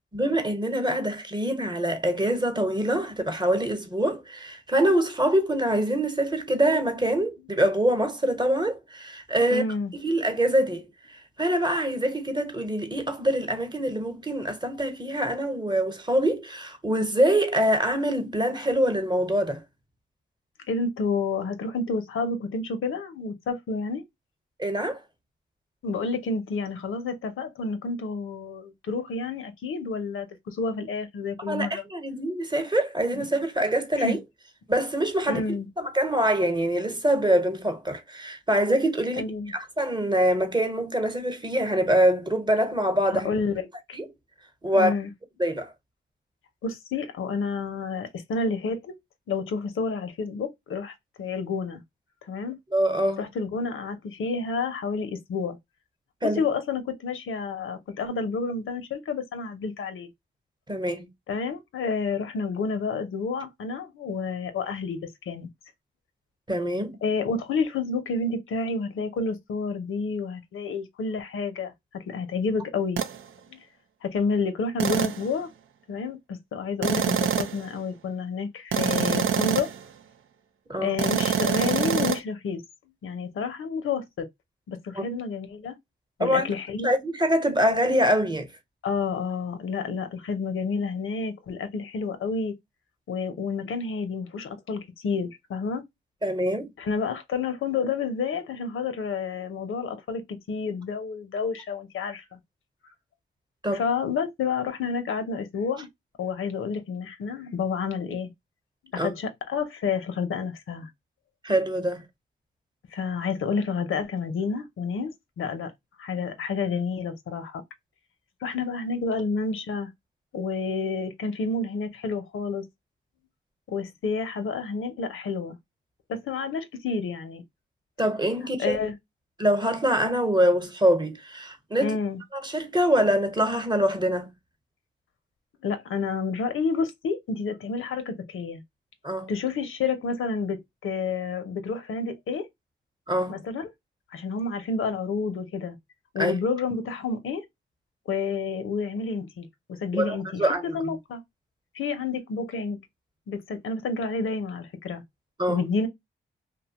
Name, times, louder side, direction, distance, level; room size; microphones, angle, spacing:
voice 1, 0.1-9.6 9.9-19.6 24.6-25.0 31.5-34.2 34.7-43.3 43.9-44.1 44.6-44.9 45.4-45.7 52.7-53.2 56.2-56.4 60.7-61.1 66.5-67.0 80.7-81.0 84.9-85.0 86.2-86.6 86.8-88.5 96.2-96.7 103.6-103.8 109.0-109.2 111.4-112.0 128.0-128.8 129.4-132.0 132.3-134.3 139.0-139.3 143.1-143.4 146.2-146.3 149.9-150.9 155.4-155.6, right 1 dB, 20° right, 1.0 m, -24 dB
voice 2, 9.4-9.9 20.7-24.0 25.8-31.8 33.1-33.3 34.0-34.2 35.3-35.7 39.2-39.5 43.2-44.0 44.8-45.1 46.6-48.9 49.3-51.8 52.3-52.6 53.2-55.6 56.2-60.1 61.3-65.5 67.0-73.0 73.5-73.6 74.0-75.5 75.9-79.7 80.8-82.6 83.0-84.3 84.7-85.8 86.2-86.9 88.8-92.5 93.1-95.8 96.8-102.4 103.7-105.9 106.2-108.3 108.9-110.9 112.9-115.7 116.0-117.6 118.4-119.9 120.3-122.7 123.7-125.6 126.1-127.4 128.6-128.9 131.8-132.2 135.6-138.6 139.3-142.5 143.3-143.7 144.1-145.8 146.1-147.4 148.1-151.2 151.7-152.8 153.3-155.0 155.5-155.9, left 4 dB, 85° left, 0.6 m, -29 dB
sound 1, 73.0-73.2 74.8-75.3 76.8-77.7 78.7-79.8 81.0-82.2, right 8 dB, 80° right, 0.5 m, -25 dB
2.7 x 2.2 x 2.8 m
cardioid pair, 55°, 21 cm